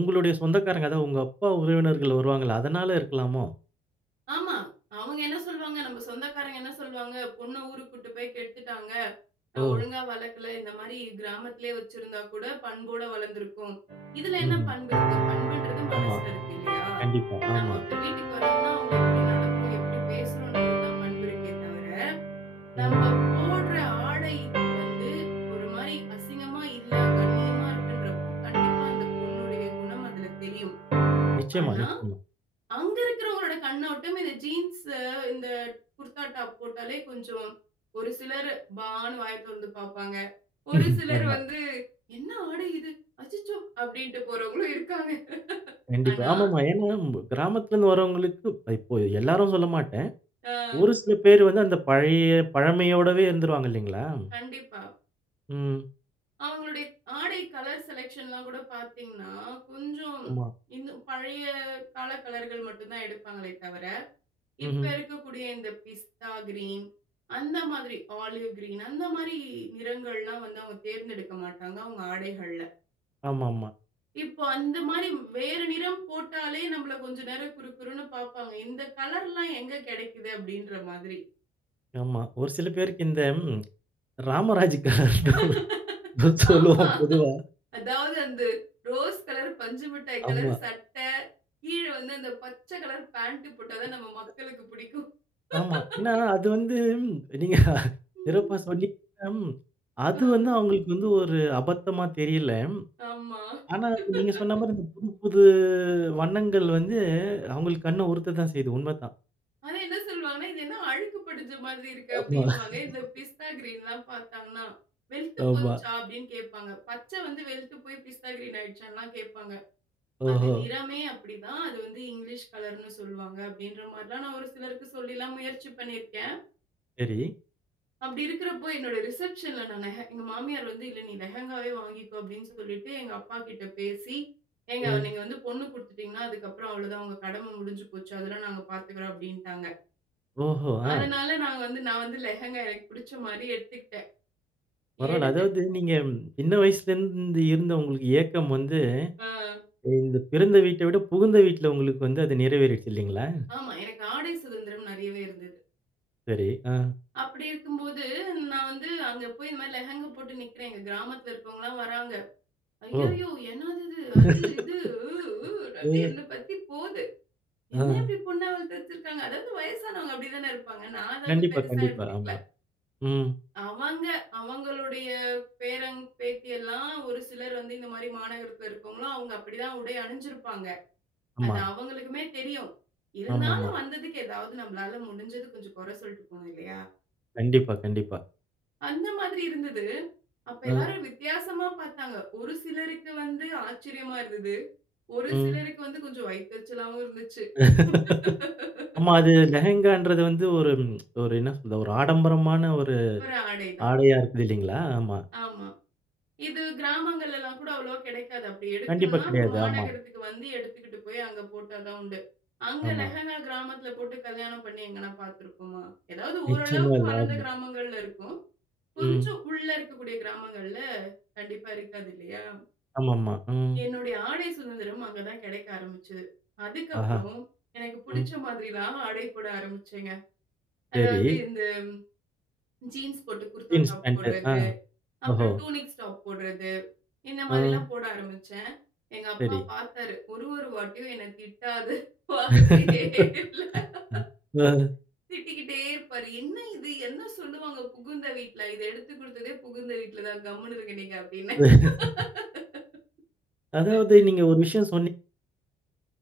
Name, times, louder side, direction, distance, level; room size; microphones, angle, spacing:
voice 1, 0.0-3.5 9.6-9.8 14.4-14.7 15.9-16.2 17.0-17.8 22.8-23.1 31.4-32.1 40.7-41.4 45.9-50.1 50.7-54.3 55.5-55.8 60.2-60.5 64.6-64.9 73.2-73.7 81.9-83.6 84.2-85.5 86.2-87.4 90.2-90.6 95.5-97.9 98.3-98.9 99.2-99.5 100.0-102.8 103.7-109.0 112.1-112.6 115.4-115.8 120.2-120.7 127.0-127.3 134.8-135.0 140.4-141.1 145.0-149.1 149.8-153.4 156.3-156.9 162.9-163.2 164.1-164.5 165.8-166.1 167.7-168.1 171.3-172.4 173.0-173.3 181.4-181.6 183.3-183.7 187.4-188.2 190.6-190.9 195.3-195.6 197.6-198.2 199.0-203.2 203.8-205.2 208.9-209.9 212.8-213.1 216.5-217.4 219.0-219.3 223.0-223.8 226.9-227.2 228.1-228.3 230.9-231.4 233.7-234.7 235.3-235.6 237.5-237.8 239.4-239.6 242.5-242.8 243.2-243.3 244.1-244.2 244.5-244.9 251.6-251.9 253.7-255.1, right 1 dB, 10° right, 0.5 m, -23 dB
voice 2, 4.3-9.1 9.5-13.8 14.1-17.0 17.5-22.1 22.8-30.7 31.5-32.0 32.7-35.7 36.0-37.5 37.9-40.3 40.7-41.8 42.1-42.9 43.2-45.6 46.0-46.5 50.4-50.9 54.3-54.9 56.4-60.4 60.7-64.0 64.6-66.9 67.3-72.7 74.1-81.2 85.2-85.6 86.4-87.0 87.7-88.6 88.8-91.2 91.6-95.0 95.5-95.8 98.2-98.5 100.1-100.5 103.0-103.6 104.0-104.4 109.6-114.7 115.1-119.6 120.3-126.4 128.0-134.2 134.7-139.7 140.8-144.0 145.0-145.5 149.2-149.6 153.5-155.5 157.1-162.2 162.8-167.1 167.7-172.4 173.5-180.8 181.4-182.7 183.1-186.9 188.8-190.1 190.5-194.6 195.1-197.5 198.4-198.8 203.2-203.9 205.3-205.7 206.4-212.2 212.6-218.4 219.0-222.6 223.7-226.3 226.6-227.4 227.7-230.2 230.9-232.0 232.8-234.7 235.2-236.8 237.2-238.7 239.1-242.0 242.3-243.8 244.1-244.2 245.3-251.6 252.3-252.4 253.9-254.0, right 3 dB, 60° right, 2.1 m, -35 dB
sound 1, 13.9-31.4, right 3 dB, 40° right, 1.2 m, -28 dB
4.3 x 3.1 x 3.3 m
cardioid pair, 110°, 17 cm